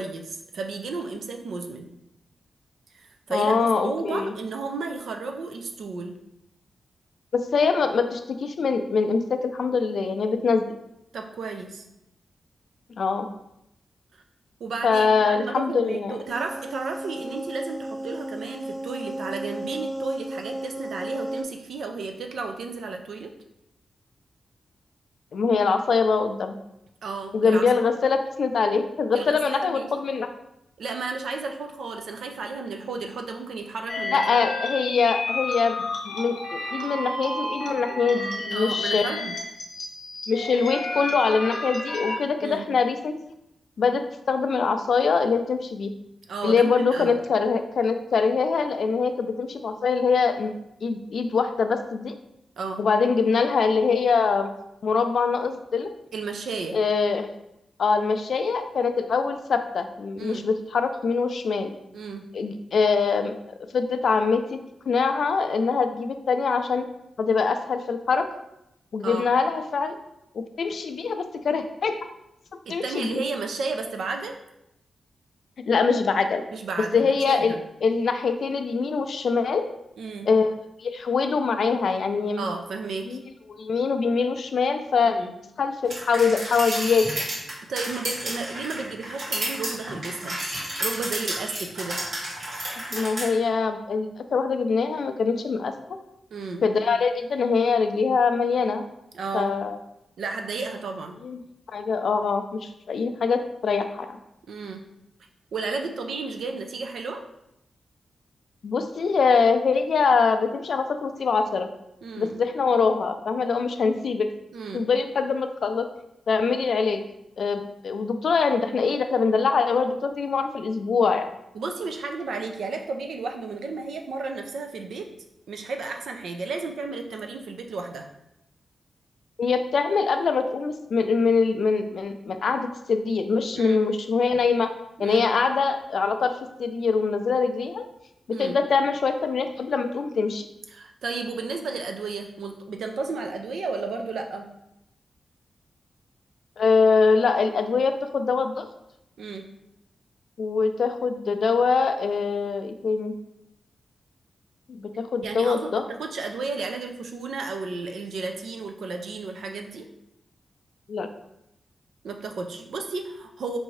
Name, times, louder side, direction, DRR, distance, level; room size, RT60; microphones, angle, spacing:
voice 1, 0.0-1.9 2.9-6.2 11.1-11.9 14.6-23.3 27.0-27.7 29.1-29.9 30.8-34.5 38.5-39.3 42.4-42.7 46.3-47.2 52.6-52.8 56.1-56.8 60.2-60.5 61.9-62.3 69.0-69.3 72.7-74.4 76.5-77.6 80.0-80.3 82.4-83.2 85.0-85.3 87.7-90.4 90.8-92.0 96.3-96.6 99.1-99.5 100.2-101.2 104.5-104.8 105.5-107.2 112.0-112.4 114.5-114.8 121.5-125.0 125.5-128.1 133.6-133.8 135.0-135.3 138.3-138.6 140.7-144.5 149.2-149.5 155.2-159.9 162.0-163.6, right 4 dB, 80° right, 4 dB, 0.4 m, -33 dB
voice 2, 3.3-4.3 7.3-10.6 13.0-13.3 14.8-16.2 25.3-26.5 27.3-30.3 34.1-39.0 40.3-43.1 43.8-45.9 46.4-50.5 50.8-52.2 52.8-54.5 54.8-55.9 56.7-57.3 57.8-61.7 62.3-63.3 63.7-64.6 64.9-66.9 67.2-68.3 68.9-69.9 70.3-72.0 72.7-73.2 75.7-76.4 76.9-77.5 77.8-79.7 80.2-80.5 80.8-82.4 83.1-83.2 83.5-85.2 85.6-87.1 92.9-95.7 96.6-98.8 99.3-99.8 101.2-101.4 101.7-104.2 108.6-111.7 112.2-114.3 114.7-115.9 116.3-117.0 117.4-121.3 129.4-134.7 135.0-136.3 136.6-137.8 138.4-140.5 146.6-148.7 150.4-153.1 155.0-155.8 160.9-161.1, left 5 dB, 55° left, 7 dB, 0.3 m, -23 dB
sound 1, 16.2-21.4, right 1 dB, 35° right, 0.7 m, -34 dB
sound 2, 33.9-42.2, left 2 dB, 90° left, 0.9 m, -31 dB
sound 3, 85.9-93.3, right 1 dB, 60° right, 1.3 m, -31 dB
4.5 x 2.6 x 3.1 m, 0.84 s
wide cardioid pair, 175°, 0 cm